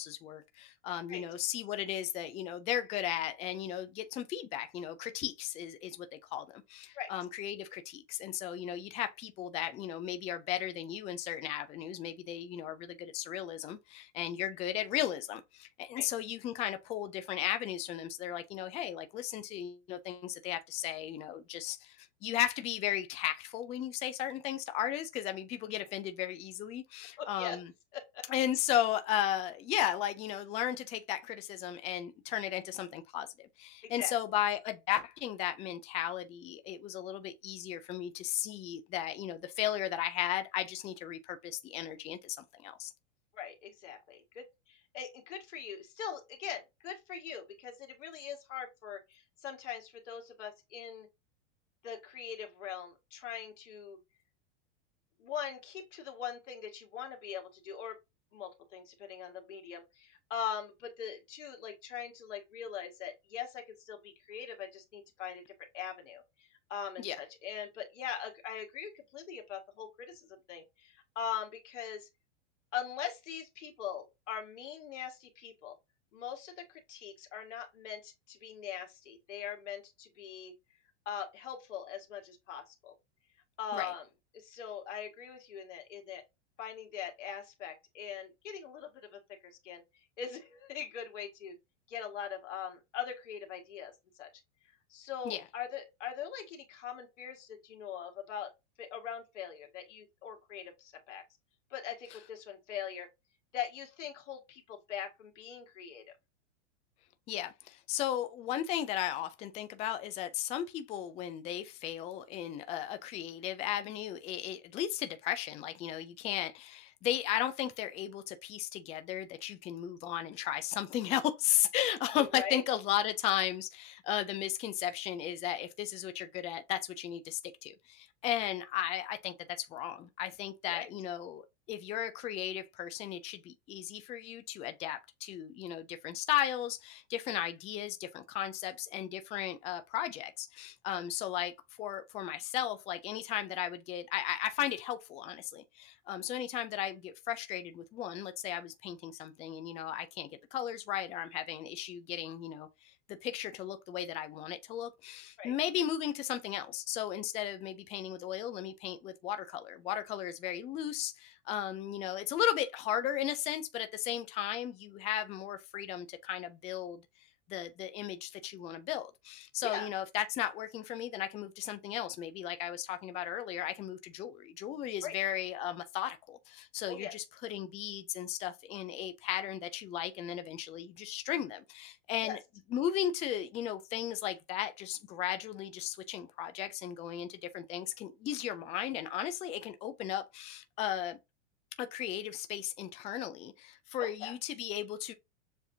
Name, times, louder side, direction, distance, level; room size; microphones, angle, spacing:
voice 1, 0.0-27.7 28.3-42.9 67.0-67.2 83.7-83.9 95.2-95.4 107.3-141.5 141.8-167.0 167.5-182.4 182.7-191.2 191.8-195.1, left 12 dB, 20° left, 0.4 m, -35 dB
voice 2, 27.2-27.6 27.9-28.2 33.8-34.1 43.3-51.1 51.8-54.0 55.2-58.0 58.3-72.1 72.7-75.8 76.1-80.5 81.1-82.9 83.6-84.0 84.3-86.2 86.6-89.2 89.6-89.8 90.2-91.6 91.9-93.9 94.2-94.3 94.9-98.5 98.8-101.2 101.7-103.1 103.5-106.0 122.2-122.6 130.7-130.9 155.4-155.5 160.4-160.5 169.6-169.9 175.0-175.2 176.9-177.1 182.2-182.4 194.0-194.3, left 8 dB, 80° left, 1.7 m, -41 dB
7.1 x 2.7 x 2.6 m
hypercardioid pair, 130°, 36 cm